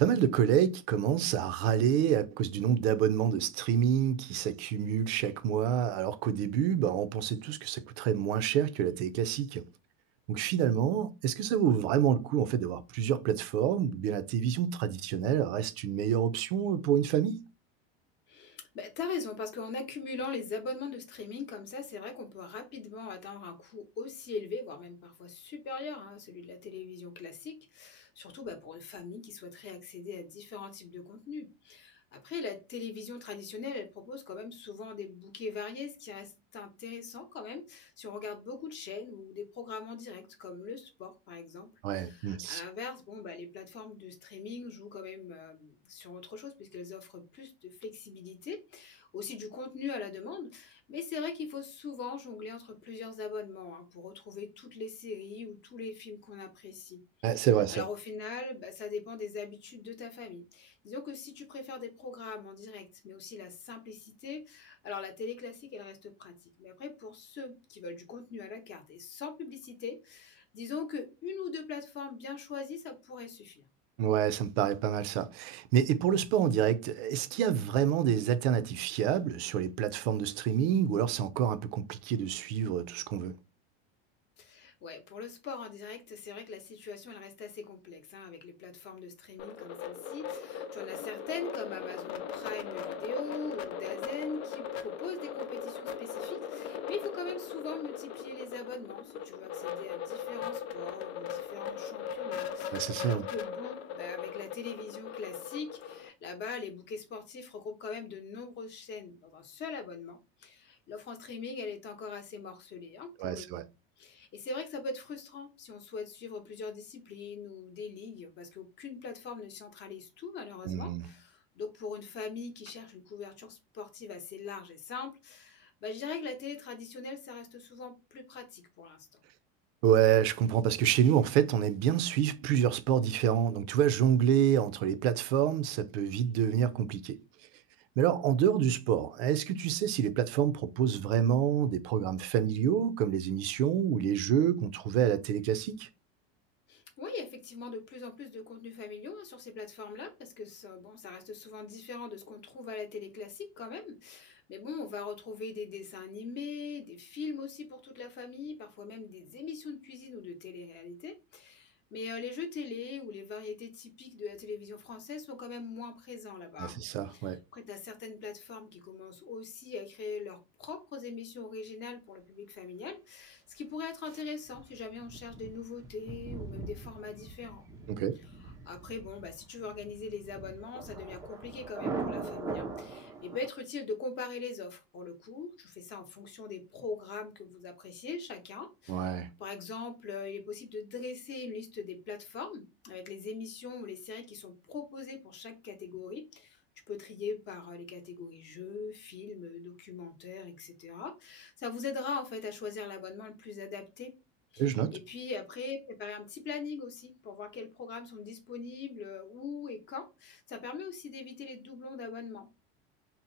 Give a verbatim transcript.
Pas mal de collègues qui commencent à râler à cause du nombre d'abonnements de streaming qui s'accumulent chaque mois, alors qu'au début, bah, on pensait tous que ça coûterait moins cher que la télé classique. Donc finalement, est-ce que ça vaut vraiment le coup en fait d'avoir plusieurs plateformes, ou bien la télévision traditionnelle reste une meilleure option pour une famille? Bah, tu raison, parce qu'en accumulant les abonnements de streaming comme ça, c'est vrai qu'on peut rapidement atteindre un coût aussi élevé, voire même parfois supérieur hein, à celui de la télévision classique, surtout bah, pour une famille qui souhaiterait accéder à différents types de contenus. Après, la télévision traditionnelle, elle propose quand même souvent des bouquets variés, ce qui reste intéressant quand même si on regarde beaucoup de chaînes ou des programmes en direct, comme le sport par exemple. Ouais. Hmm. À l'inverse, bon, bah, les plateformes de streaming jouent quand même euh, sur autre chose puisqu'elles offrent plus de flexibilité, aussi du contenu à la demande. Mais c'est vrai qu'il faut souvent jongler entre plusieurs abonnements hein, pour retrouver toutes les séries ou tous les films qu'on apprécie. Ouais, c'est vrai ça. Alors au final, bah, ça dépend des habitudes de ta famille. Disons que si tu préfères des programmes en direct, mais aussi la simplicité, alors la télé classique, elle reste pratique. Mais après, pour ceux qui veulent du contenu à la carte et sans publicité, disons que une ou deux plateformes bien choisies, ça pourrait suffire. Ouais, ça me paraît pas mal ça. Mais et pour le sport en direct, est-ce qu'il y a vraiment des alternatives fiables sur les plateformes de streaming, ou alors c'est encore un peu compliqué de suivre tout ce qu'on veut? Ouais, pour le sport en direct, c'est vrai que la situation elle reste assez complexe hein, avec les plateformes de streaming comme celle-ci. Tu en as certaines comme Amazon Prime Video ou Dazen qui proposent des compétitions spécifiques, mais il faut quand même souvent multiplier les abonnements si tu veux accéder à différents sports ou différents championnats. Ouais, c'est ça. Alors que bon, bah, avec la télévision classique, là-bas, les bouquets sportifs regroupent quand même de nombreuses chaînes dans un seul abonnement. L'offre en streaming, elle est encore assez morcelée hein, pour Ouais, le c'est coup. vrai. Et c'est vrai que ça peut être frustrant si on souhaite suivre plusieurs disciplines ou des ligues, parce qu'aucune plateforme ne centralise tout, malheureusement. Mmh. Donc, pour une famille qui cherche une couverture sportive assez large et simple, bah, je dirais que la télé traditionnelle, ça reste souvent plus pratique pour l'instant. Ouais, je comprends parce que chez nous, en fait, on aime bien suivre plusieurs sports différents. Donc, tu vois, jongler entre les plateformes, ça peut vite devenir compliqué. Mais alors, en dehors du sport, est-ce que tu sais si les plateformes proposent vraiment des programmes familiaux, comme les émissions ou les jeux qu'on trouvait à la télé classique? Oui, il y a effectivement de plus en plus de contenus familiaux hein, sur ces plateformes-là, parce que ça, bon, ça reste souvent différent de ce qu'on trouve à la télé classique quand même. Mais bon, on va retrouver des dessins animés, des films aussi pour toute la famille, parfois même des émissions de cuisine ou de télé-réalité. Mais euh, les jeux télé ou les variétés typiques de la télévision française sont quand même moins présents Ah, là-bas. c'est ça, ouais. Après, tu as certaines plateformes qui commencent aussi à créer leurs propres émissions originales pour le public familial, ce qui pourrait être intéressant si jamais on cherche des nouveautés ou même des formats différents. Ok. Après, bon, bah, si tu veux organiser les abonnements, ça devient compliqué quand même pour la famille, hein. Il peut être utile de comparer les offres pour le coup. Tu fais ça en fonction des programmes que vous appréciez chacun. Ouais. Par exemple, euh, il est possible de dresser une liste des plateformes avec les émissions ou les séries qui sont proposées pour chaque catégorie. Tu peux trier par euh, les catégories jeux, films, documentaires, et cetera. Ça vous aidera en fait à choisir l'abonnement le plus adapté. Et je note. Et puis après, préparer un petit planning aussi pour voir quels programmes sont disponibles, euh, où et quand. Ça permet aussi d'éviter les doublons d'abonnement.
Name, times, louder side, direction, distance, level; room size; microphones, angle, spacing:
voice 1, 0.0-9.6 10.3-17.4 41.8-42.6 57.2-57.8 74.0-83.4 102.7-103.3 113.2-113.6 120.6-121.0 129.8-137.2 138.0-145.9 166.6-167.4 177.9-178.1 188.9-189.3 204.6-205.0, right 9 dB, 75° right, 0.5 m, -28 dB
voice 2, 18.3-41.7 41.9-73.7 84.4-113.5 114.0-129.2 146.7-166.8 167.1-177.6 178.4-196.6 196.9-204.1 204.5-212.5, left 5 dB, 35° left, 0.7 m, -41 dB
sound 1, 89.4-106.1, left 8 dB, 85° left, 0.5 m, -39 dB
Thunder, 174.5-183.5, right 3 dB, 10° right, 0.3 m, -41 dB
2.8 x 2.0 x 3.7 m
supercardioid pair, 135°, 31 cm